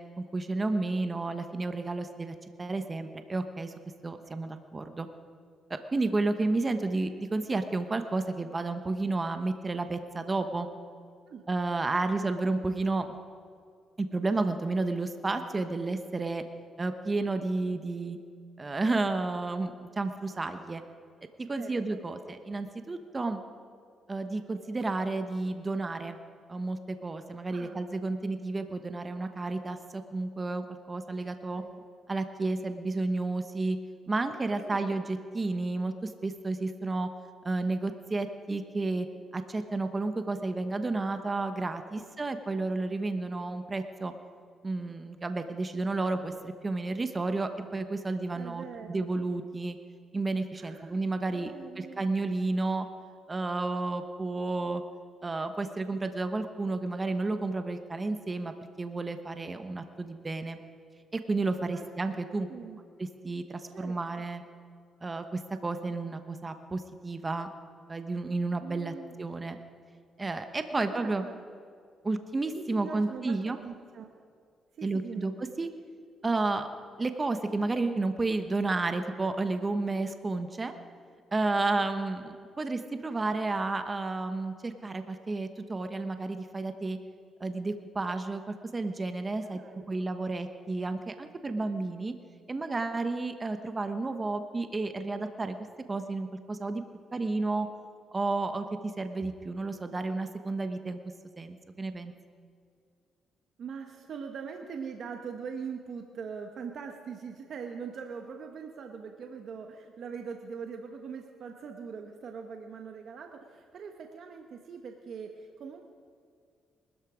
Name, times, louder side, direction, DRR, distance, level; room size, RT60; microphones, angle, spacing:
voice 1, 0.2-3.7 4.0-5.1 5.7-10.7 11.5-13.1 14.0-16.4 16.8-18.2 18.6-20.8 21.5-23.4 24.1-26.2 26.5-31.6 32.1-33.8 34.1-37.1 37.4-39.1 39.3-44.1 44.6-49.8 50.1-52.9 53.3-54.8 55.2-60.6 61.1-62.5 63.0-64.4 65.0-67.5 67.9-69.6 70.2-71.2 72.0-73.6 74.8-75.3 75.6-75.7 76.2-76.7 77.0-80.7 81.3-87.0 87.4-89.6 89.9-92.1 92.5-95.6 95.9-96.8 97.1-97.7 98.1-101.0 101.4-102.1, right 3 dB, 25° right, 8 dB, 1.0 m, -31 dB
voice 2, 21.5-22.0 27.5-27.8 31.5-31.8 34.7-34.8 41.9-42.0 48.3-49.1 50.5-51.0 51.3-52.0 61.7-61.8 62.2-62.8 63.7-64.2 68.6-69.2 70.7-71.4 72.5-74.1 74.7-75.3 81.5-81.6 89.4-89.8 103.6-115.9, right 6 dB, 60° right, 4 dB, 1.1 m, -42 dB
20.5 x 13.0 x 5.0 m, 2.2 s
cardioid pair, 90°, 0 cm